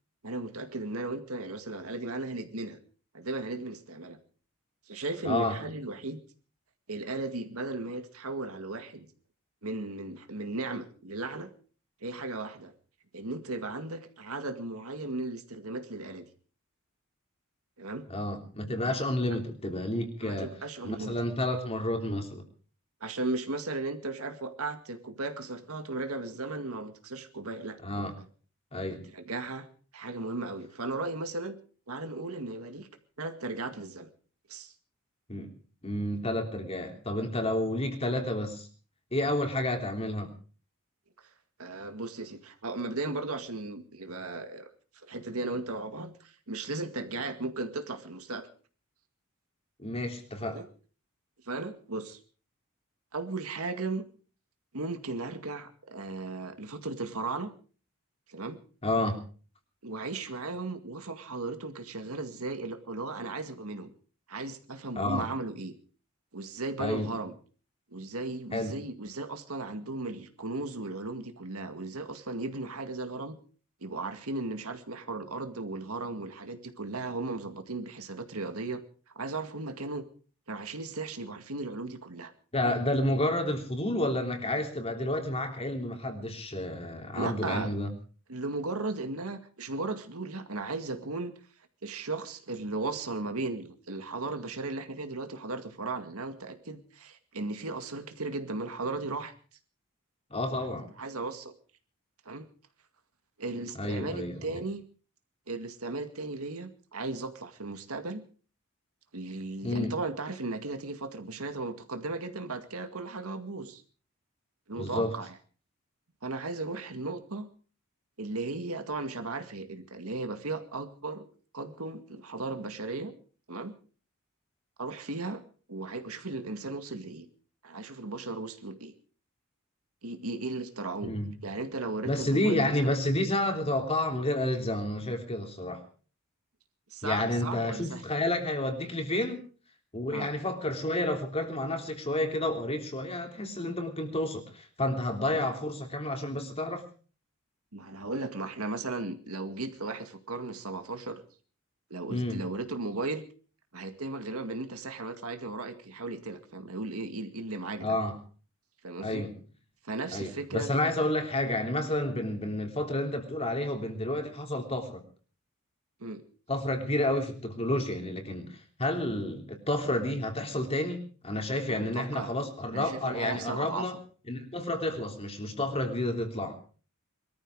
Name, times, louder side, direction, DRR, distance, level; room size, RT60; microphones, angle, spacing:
voice 1, 0.2-2.8 3.1-4.2 4.9-6.2 6.9-9.1 9.6-11.5 12.0-12.7 13.1-16.2 17.8-18.1 19.3-19.4 20.2-21.2 23.0-27.8 29.1-29.7 29.9-31.5 31.9-32.9 33.2-34.1 34.5-34.7 41.6-44.7 45.0-48.5 50.4-50.6 51.5-52.2 53.1-54.0 54.7-57.5 58.3-58.6 59.8-63.9 64.3-65.7 66.3-67.3 67.9-73.4 73.8-78.8 79.2-80.0 80.5-82.3 87.1-87.7 88.3-91.3 91.8-99.3 101.0-101.5 102.3-102.5 103.4-104.8 105.5-108.2 109.1-113.8 114.7-115.3 116.2-117.5 118.2-121.3 121.5-123.1 123.5-123.7 124.8-125.4 125.7-127.3 127.6-128.9 130.0-131.1 131.4-133.0 136.9-138.0 140.1-140.3 147.7-151.2 151.9-153.3 153.7-158.0 158.8-159.3 159.8-160.7 166.0-166.2 171.7-172.3 172.7-173.9, right 3 dB, 75° right, 8 dB, 2.1 m, -36 dB
voice 2, 5.2-5.6 18.1-20.5 20.8-22.4 27.8-28.1 28.7-29.0 35.3-35.5 35.8-38.7 39.1-40.3 49.8-50.6 58.8-59.2 64.9-65.3 66.8-67.1 68.5-68.8 82.5-87.9 100.3-100.9 103.7-104.6 109.6-110.0 114.8-115.1 131.0-131.3 132.0-135.8 137.0-139.4 139.9-146.8 152.1-152.4 157.8-158.2 159.0-159.3 160.1-165.0 166.5-173.9 174.3-176.6, left 1 dB, 30° left, 5 dB, 3.3 m, -30 dB
22.0 x 13.5 x 4.8 m, 0.40 s
head